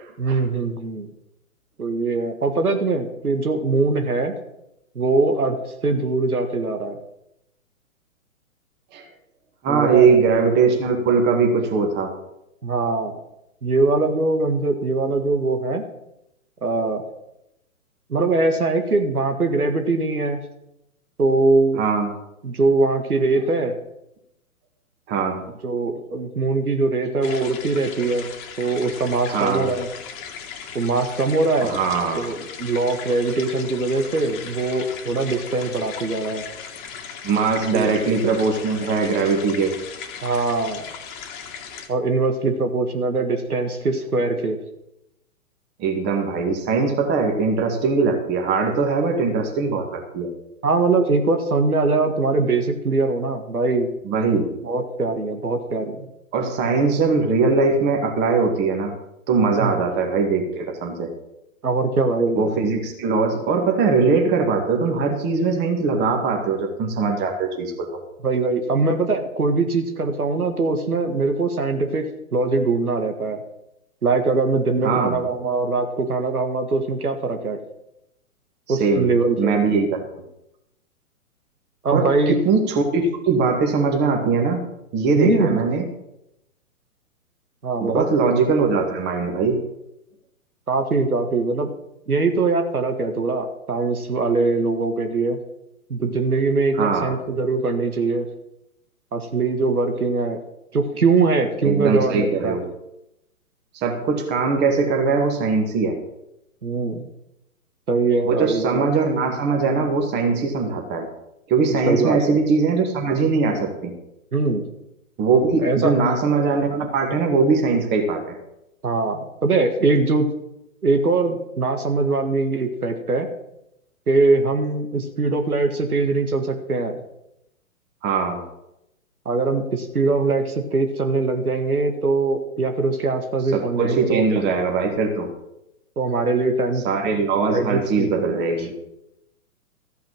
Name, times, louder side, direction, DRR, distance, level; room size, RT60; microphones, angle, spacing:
voice 1, 0.2-1.1 1.8-4.3 4.9-7.0 9.7-10.2 12.6-13.2 13.6-15.8 16.6-17.0 18.1-20.4 21.2-21.8 22.4-23.7 25.6-28.3 28.6-29.9 30.7-31.7 32.1-36.4 37.7-37.9 40.2-40.8 41.9-44.6 50.6-53.9 54.6-56.1 59.6-59.7 61.6-62.4 68.2-72.0 72.3-73.4 74.0-77.6 78.7-79.6 81.8-82.3 85.2-85.6 87.6-88.1 90.7-91.7 92.1-95.4 95.9-98.3 99.1-100.4 100.7-102.6 106.6-107.1 107.9-108.9 111.9-112.4 114.3-114.6 115.6-115.9 118.8-120.3 120.8-123.3 124.1-126.9 129.2-134.2 136.0-136.8 137.5-138.4, right 3 dB, 90° right, 6 dB, 1.8 m, -22 dB
voice 2, 9.6-12.1 21.8-22.1 25.1-25.4 29.3-29.7 31.6-32.3 37.2-39.7 45.8-50.3 54.0-54.5 56.3-59.0 59.3-61.1 62.4-68.0 74.8-75.2 78.7-79.1 79.4-80.1 81.9-84.6 84.9-85.8 87.8-89.6 96.7-97.2 101.6-102.6 103.7-106.0 108.2-111.1 111.5-114.0 115.2-118.4 128.0-128.4 133.5-135.3 136.8-138.7, right 4 dB, 25° right, 3 dB, 2.1 m, -21 dB
sound 1, 27.2-41.9, left 7 dB, 35° left, 1.8 m, -37 dB
14.0 x 5.8 x 7.5 m, 0.83 s
hypercardioid pair, 125°, 43 cm